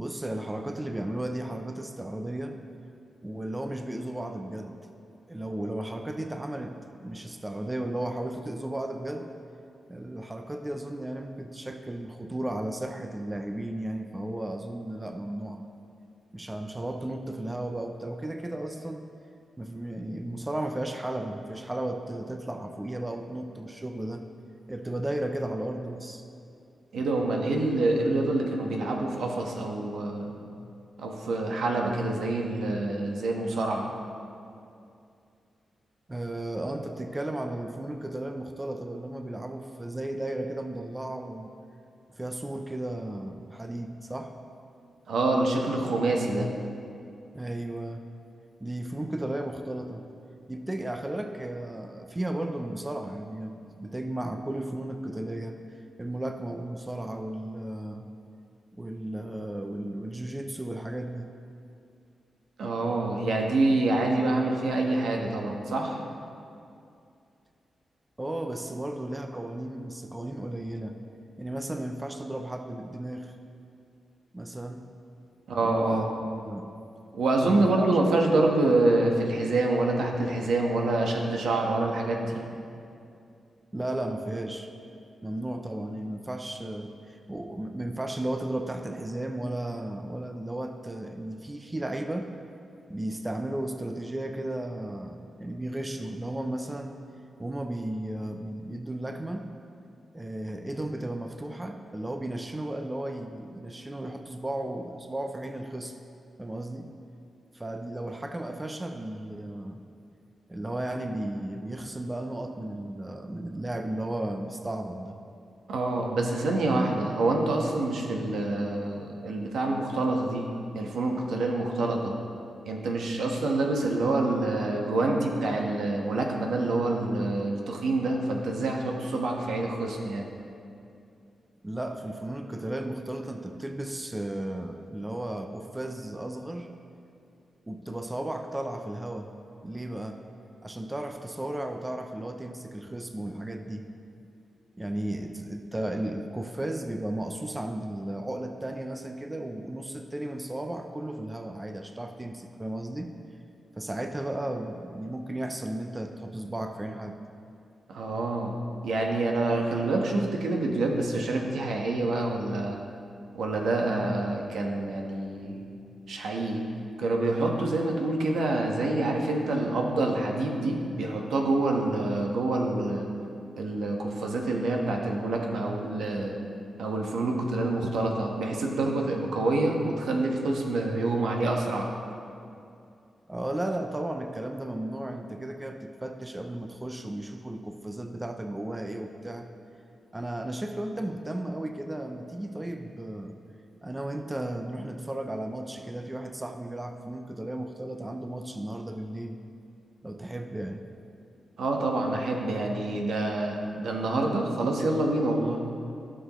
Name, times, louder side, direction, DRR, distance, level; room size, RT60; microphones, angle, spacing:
voice 1, 0.0-2.6 3.2-4.8 5.3-9.3 9.9-15.6 16.3-19.1 19.6-24.3 24.7-26.2 36.1-41.5 42.1-44.3 47.3-48.1 48.6-50.1 50.5-55.6 56.0-58.1 58.7-61.4 68.2-71.0 71.4-73.3 74.3-74.9 75.6-76.7 77.4-78.0 83.7-84.7 85.2-92.3 92.9-97.0 97.4-99.5 100.1-105.9 106.4-106.9 107.5-109.8 110.5-115.2 131.6-136.7 137.7-139.3 139.6-140.2 140.6-143.9 144.8-153.1 153.8-157.2 183.3-189.5 190.1-193.4 193.8-199.4 200.0-200.9, right 1 dB, 15° right, 5 dB, 0.4 m, -34 dB
voice 2, 26.9-30.3 31.0-33.9 45.1-46.5 62.6-66.0 75.5-76.1 77.1-82.4 115.7-120.5 120.7-122.1 122.7-130.3 157.9-158.6 158.8-162.8 163.3-165.6 166.1-166.6 167.0-173.1 173.6-176.4 176.8-181.9 201.6-205.6, right 2 dB, 90° right, 1 dB, 1.1 m, -27 dB
15.5 x 6.4 x 3.1 m, 2.5 s
wide cardioid pair, 160°, 0 cm